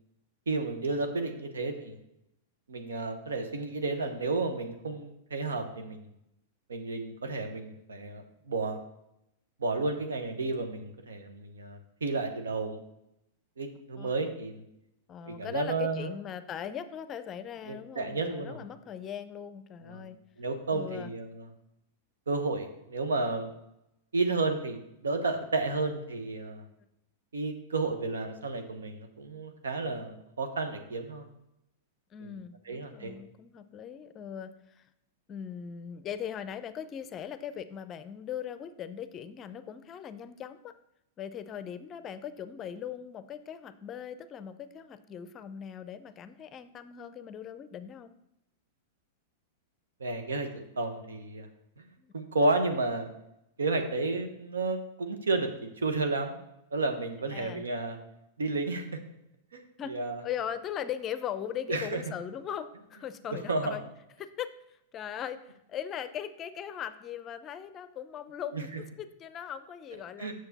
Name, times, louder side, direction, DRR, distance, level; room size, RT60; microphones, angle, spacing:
voice 1, 0.5-1.9 2.7-6.1 6.7-8.8 9.6-12.8 13.6-14.6 15.3-16.1 17.6-18.6 19.8-20.0 20.4-21.5 22.3-23.5 24.1-26.6 27.3-31.2 32.2-32.4 32.7-33.1 50.0-51.5 52.1-53.1 53.6-56.4 56.7-58.0 58.4-59.0 59.5-60.2 61.7-62.0 63.3-63.8 68.5-68.6 70.2-70.3, right 3 dB, 85° right, 6 dB, 1.0 m, -32 dB
voice 2, 14.0-14.3 15.1-20.2 20.7-21.1 32.1-34.8 35.3-40.7 41.2-48.1 52.0-52.1 57.3-57.6 59.8-59.9 60.2-63.8 64.2-64.5 64.9-68.7 69.0-70.3, left 9 dB, 30° left, 12 dB, 0.5 m, -39 dB
7.0 x 6.3 x 4.1 m, 0.84 s
hypercardioid pair, 110°, 0 cm